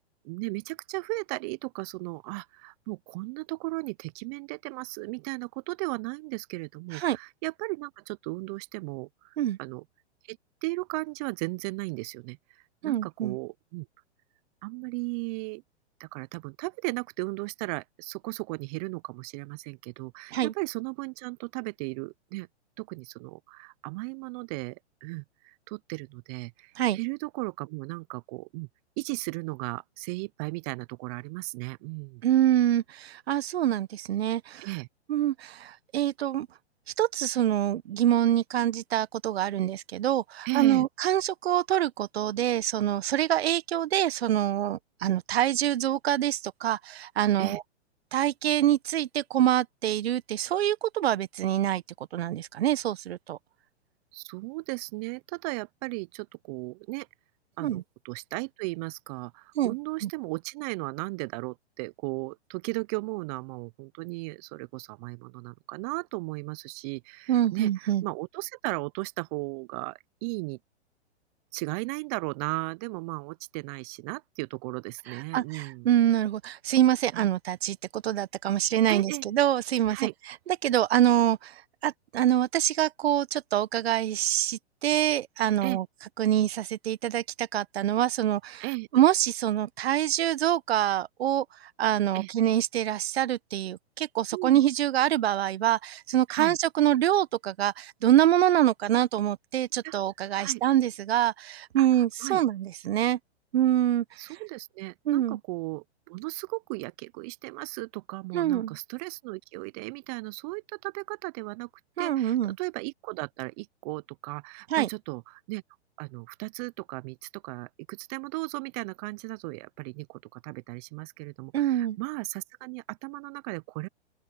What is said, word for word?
ね、めちゃくちゃ増えたりとか、その、あ、もうこんなところにてきめん出てますみたいなことではないんですけれども、はい。やっぱりなんかちょっと運動しても、うん。あの、減っている感じは全然ないんですよね。なんかうんうん。こう、うん、あんまり、だから多分食べてなくて運動したらそこそこに減るのかもしれませんけど、はい。やっぱりその分ちゃんと食べている、ね、特にその甘いもので、うん、摂ってるので、はい。減るどころかもうなんかこう、うん、維持するのが精一杯みたいなところありますね。うん。うーん。あ、そうなんですね。ええ。うん。ええと、一つその疑問に感じたことがあるんですけど、ええ。あの、間食を取ることで、その、それが影響で、その、あの、体重増加ですとか、あええ。の、体型について困っているって、そういうことは別にないってことなんですかね？そうすると。そうですね。ただやっぱりちょっとこうね、あの、うん。落としたいと言いますか、うん、うん。運動しても落ちないのはなんでだろうって、こう、時々思うのはもうほんとにそれこそ甘いものなのかなと思いますし、うん、ふね、んふん。ま、落とせたら落とした方がいいに違いないんだろうな、でも、ま、落ちてないしなっていうところですね。あ、うん。うん、なるほすいません、あの、立ち入ってことだったかもしれないんでええええ。すけど、すいません。はい。だけど、あの、ああの、私がこうちょっとお伺いして、あええ。の、確認させていただきたかったのは、その、ええ。もしその体重増加を、あの、ええ。懸念してらっしゃるっていう、結構そこにうん。比重がある場合は、そのはい。間食の量とかがどんなものなのかなと思って、ちょっあ、とお伺いはい。したんですが、うあ、ん、はい。そうなんですね。うーん。そうですね。なんかうん。こう、ものすごくやけ食いしてますとか、もうなんうん。かストレスの勢いでみたいな、そういった食べ方ではなくて、うんうん。例えばいっこだったらいっことか、ま、はい。ちょっとね、あの、ふたつとかみっつとか、いくつでもどうぞみたいな感じだとやっぱりにことか食べたりしますけれども、うん。まあ、さすがに頭の中でこれ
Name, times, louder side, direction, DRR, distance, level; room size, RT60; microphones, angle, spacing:
voice 1, 0.2-9.8 10.3-13.9 14.6-15.6 16.0-22.5 22.8-28.7 29.0-32.2 34.6-34.9 40.4-40.9 47.4-47.6 54.1-57.1 57.6-70.6 71.5-75.9 77.1-77.3 78.9-79.2 79.9-80.1 85.6-85.8 88.6-88.9 92.1-92.3 94.3-94.6 96.3-96.6 99.8-99.9 100.4-100.6 101.8-102.4 104.2-111.7 112.0-115.6 116.0-123.9, right 26 dB, 35° right, 0.7 m, -36 dB
voice 2, 12.8-13.4 20.3-20.5 26.8-27.0 32.2-34.7 35.1-36.5 37.0-47.6 48.1-51.8 52.1-53.4 57.6-57.8 59.6-59.7 60.0-60.1 67.3-68.0 75.1-80.1 80.5-81.5 81.8-85.8 86.2-88.6 88.9-91.4 91.8-103.2 103.5-104.4 105.1-105.4 108.3-108.8 112.0-112.5 114.7-114.9 121.5-122.0, right 12 dB, 65° right, 1.5 m, -25 dB
open air
hypercardioid pair, 120°, 34 cm